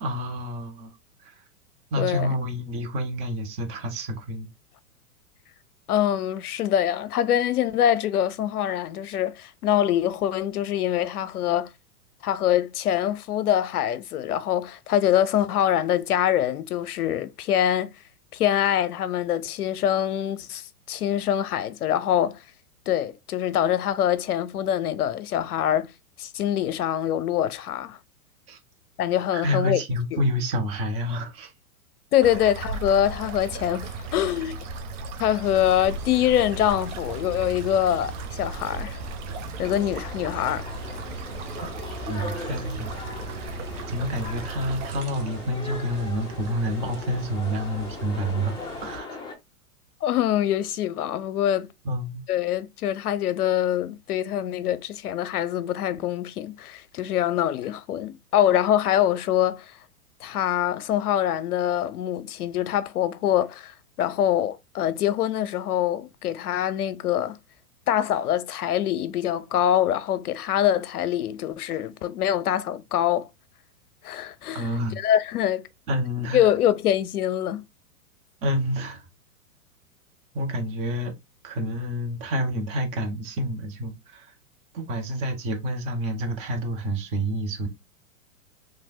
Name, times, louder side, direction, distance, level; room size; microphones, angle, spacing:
voice 1, 0.0-0.9 1.2-1.4 1.9-4.5 28.5-28.6 29.3-31.5 41.6-41.7 42.1-43.0 43.3-49.1 51.8-52.2 74.5-75.0 75.9-76.4 78.4-79.0 80.3-81.1 81.4-84.3 84.7-87.7, equal, 15° right, 0.4 m, -28 dB
voice 2, 2.0-2.3 5.9-11.7 12.2-17.9 18.3-22.4 22.9-25.9 26.2-28.0 29.0-29.8 30.1-30.2 32.1-34.6 35.2-39.0 39.6-40.6 50.0-51.7 52.3-59.7 60.2-67.4 67.9-73.3 74.0-75.7 76.3-77.6, left 11 dB, 80° left, 0.6 m, -24 dB
sound 1, 32.2-45.0, right 3 dB, 55° right, 1.0 m, -36 dB
sound 2, 35.3-49.0, right 1 dB, 80° right, 1.4 m, -43 dB
sound 3, 39.6-49.3, left 4 dB, 10° left, 0.7 m, -39 dB
3.3 x 3.3 x 2.2 m
hypercardioid pair, 115°, 45 cm